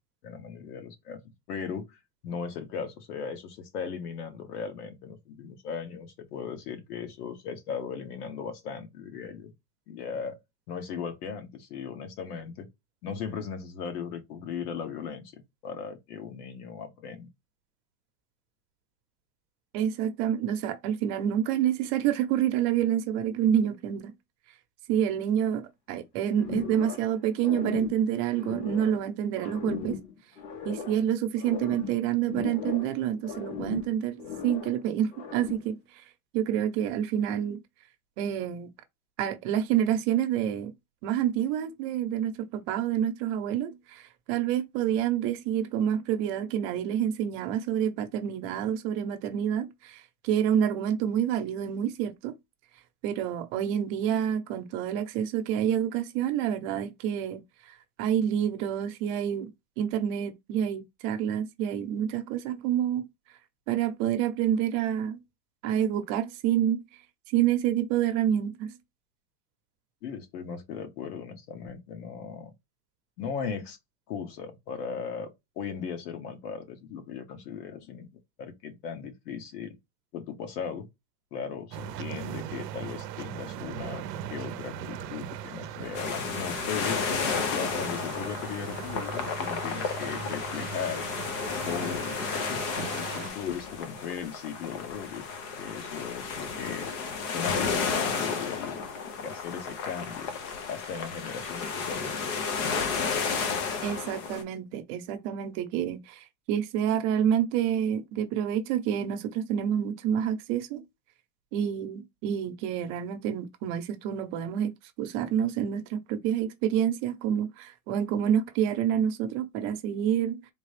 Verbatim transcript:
en la mayoría de los casos, pero no es el caso, o sea, eso se está eliminando realmente en los últimos años, se puede decir que eso se ha estado eliminando bastante, diría yo, y ya no es igual que antes, y honestamente, no siempre es necesario recurrir a la violencia para que un niño aprenda. Exactamente, o sea, al final nunca es necesario recurrir a la violencia para que un niño aprenda. Si el niño ay, en- es demasiado pequeño para entender algo, no lo va a entender a los golpes. Y si es lo suficientemente grande para entenderlo, entonces lo puede entender sin que le peguen. Así que yo creo que al final eh, a- las generaciones de, más antiguas de, de nuestros papás o de nuestros abuelos tal vez podían decir con más propiedad que nadie les enseñaba sobre paternidad o sobre maternidad, que era un argumento muy válido y muy cierto. Pero hoy en día, con todo el acceso que hay a educación, la verdad es que hay libros y hay internet y hay charlas y hay muchas cosas como para poder aprender a, a educar sin, sin ese tipo de herramientas. Sí, estoy más que de acuerdo, honestamente, no, no hay excusa para hoy en día ser un mal padre, eso es lo que yo considero, sin importar qué tan difícil fue tu pasado. Claro, se entiende que tal vez tengas una que otra actitud que no sea la mejor, pero cuando se puede criar un hijo, no tienes que reflejar todo lo que pasó. El punto es romper el ciclo de odio, que eso es lo que una que hacer ese cambio hasta en la generación de tus Exactamente, exactamente, que, que sea realmente de provecho, que nosotros tenemos mucho más acceso y, y que realmente, como dices tú, no podemos excusarnos en nuestras propias experiencias como, o en cómo nos criaron a nosotros para seguir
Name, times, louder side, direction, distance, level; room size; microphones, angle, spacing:
voice 1, 0.2-9.5 9.9-10.4 10.7-12.7 13.0-17.3 70.0-72.5 73.2-73.8 74.1-75.3 75.6-78.1 78.4-79.8 80.1-80.9 81.3-84.0 84.3-87.0 87.4-91.0 91.6-95.3 95.6-96.9 97.3-98.8 99.2-100.3 100.7-102.3, left 6 dB, 65° left, 1.5 m, -37 dB
voice 2, 19.7-24.1 24.9-30.0 30.6-35.8 36.3-37.6 38.2-38.7 39.2-40.7 41.0-52.3 53.0-57.4 58.0-59.5 59.8-63.1 63.7-65.2 65.6-66.8 67.3-68.7 103.8-110.8 111.5-114.7 115.0-120.4, right 9 dB, 45° right, 0.9 m, -28 dB
sound 1, 26.4-27.1 27.4-29.0 29.4-31.0 31.4-33.0 33.2-34.8 35.1-35.7, left 7 dB, 85° left, 1.5 m, -38 dB
sound 2, 81.7-93.3, right 10 dB, 80° right, 0.7 m, -39 dB
sound 3, 85.9-104.4, left 5 dB, 25° left, 0.3 m, -32 dB
3.7 x 2.3 x 3.3 m
supercardioid pair, 135°, 48 cm